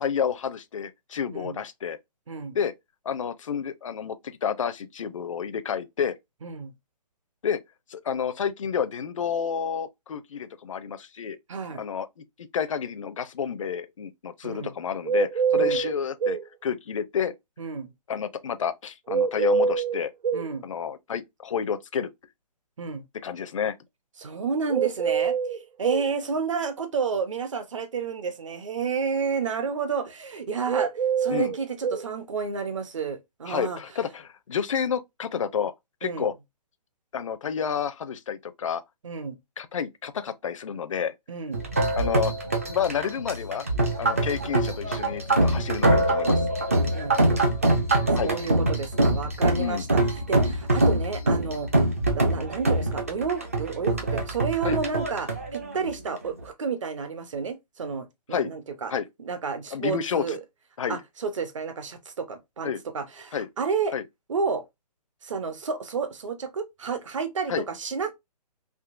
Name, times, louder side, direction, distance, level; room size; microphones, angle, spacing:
voice 1, 0.0-2.0 2.5-2.7 3.1-6.2 7.4-7.6 7.9-11.4 11.7-12.1 12.5-17.3 18.1-20.1 20.6-22.1 23.2-23.8 31.3-31.6 33.5-35.7 36.0-36.3 37.1-38.8 39.6-41.2 42.0-42.3 42.6-43.7 44.0-46.4 48.1-48.3 49.6-49.9 54.6-54.8 58.3-58.5 58.9-59.1 59.7-60.4 60.8-61.0 62.6-62.8 63.3-63.5 63.9-64.0 67.5-67.6, left 7 dB, 50° left, 0.5 m, -30 dB
voice 2, 11.5-11.8 14.4-14.7 15.5-15.8 17.6-17.9 20.3-20.6 22.8-23.0 24.2-25.4 25.8-30.9 31.2-33.8 36.0-36.3 39.0-39.4 41.3-41.6 46.9-47.4 48.2-50.0 50.3-51.7 52.1-58.9 59.2-60.4 60.9-63.9 64.3-64.6 65.2-68.1, right 5 dB, 50° right, 0.7 m, -31 dB
sound 1, 15.1-16.5 19.1-20.5 24.7-26.1 30.7-32.1, right 6 dB, 85° right, 0.4 m, -25 dB
sound 2, 41.5-56.4, right 1 dB, 20° right, 0.3 m, -24 dB
3.7 x 2.6 x 2.4 m
hypercardioid pair, 170°, 21 cm